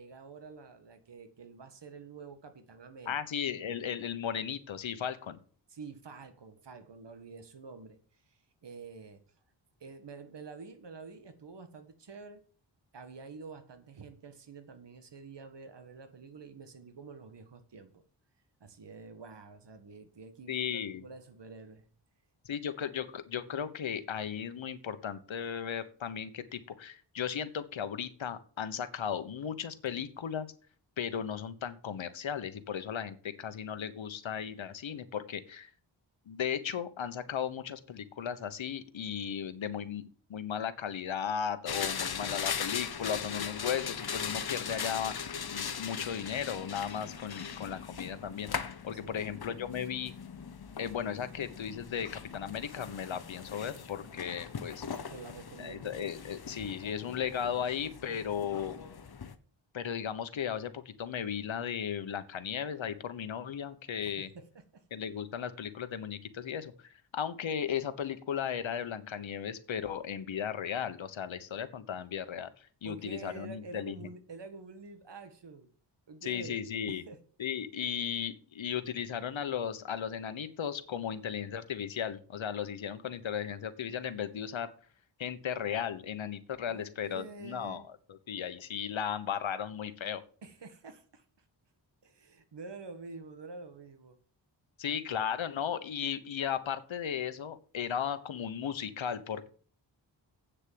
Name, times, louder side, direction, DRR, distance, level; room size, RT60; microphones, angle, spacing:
voice 1, 0.0-3.2 5.7-9.2 9.8-12.4 12.9-17.9 18.6-21.8 49.0-49.3 55.1-55.9 64.0-64.8 72.8-75.7 76.1-76.6 76.9-77.2 86.7-87.8 90.4-91.2 92.0-94.2, right 4 dB, 65° right, 8 dB, 1.8 m, -48 dB
voice 2, 3.1-5.4 20.5-21.1 22.4-30.5 31.0-35.7 36.3-40.0 40.3-50.2 50.8-54.9 55.6-58.8 59.7-64.3 64.9-66.7 67.1-74.0 76.2-77.0 77.4-84.7 85.2-90.2 94.8-99.5, left 8 dB, 80° left, 11 dB, 1.2 m, -36 dB
sound 1, 41.7-59.3, left 6 dB, 55° left, 1.1 m, -39 dB
8.4 x 6.7 x 7.6 m, 0.42 s
wide cardioid pair, 80°, 46 cm